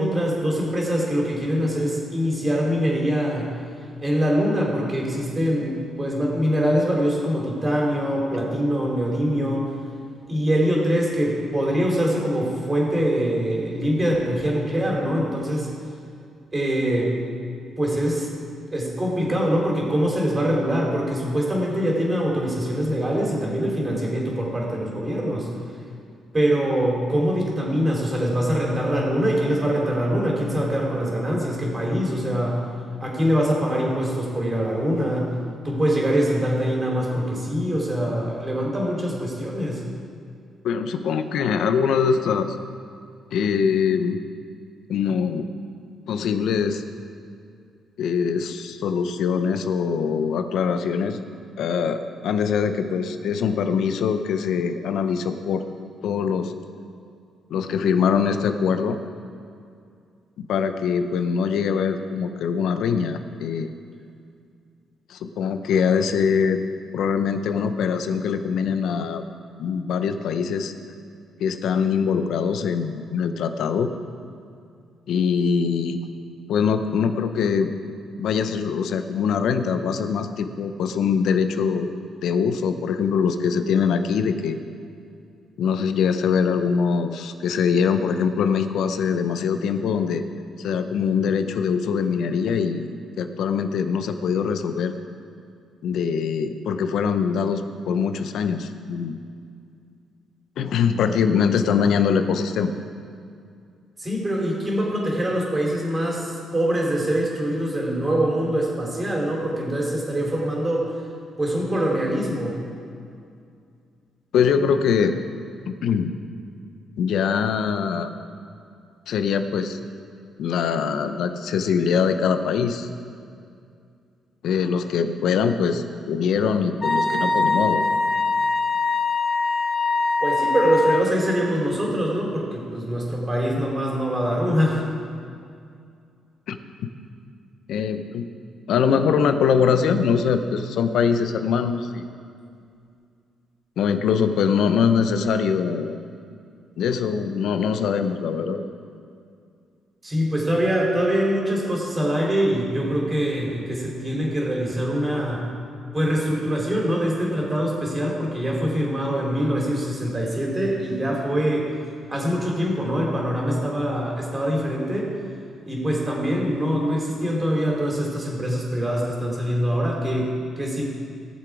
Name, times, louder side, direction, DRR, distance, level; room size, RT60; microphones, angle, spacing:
voice 1, 0.0-3.5 4.0-9.7 10.3-15.7 16.5-17.1 17.8-18.3 18.7-25.5 26.3-32.6 33.0-35.4 35.6-39.8 104.0-110.9 111.4-112.6 130.2-134.9 150.0-155.5 155.9-161.7 162.1-165.1 165.6-170.8, equal, 25° right, -2 dB, 3.5 m, -23 dB
voice 2, 40.6-42.6 43.3-44.2 44.9-45.5 46.1-46.8 48.0-51.2 51.6-55.6 56.0-56.5 57.5-59.0 60.4-63.8 65.1-66.6 66.9-69.2 69.6-70.7 71.4-73.9 75.1-76.0 76.5-77.7 78.2-81.9 82.2-84.6 85.6-90.2 90.6-94.9 95.8-99.1 100.6-102.7 114.3-115.1 115.8-116.1 117.0-118.1 119.1-119.8 120.4-122.9 124.4-127.8 136.5-136.6 137.7-138.3 138.7-142.1 143.8-146.0 146.8-148.6, left 6 dB, 75° left, 9 dB, 0.7 m, -23 dB
Wind instrument woodwind instrument, 126.8-131.1, left 3 dB, 35° left, 1.8 m, -22 dB
18.0 x 7.1 x 4.9 m, 2.4 s
cardioid pair, 90°, 0 cm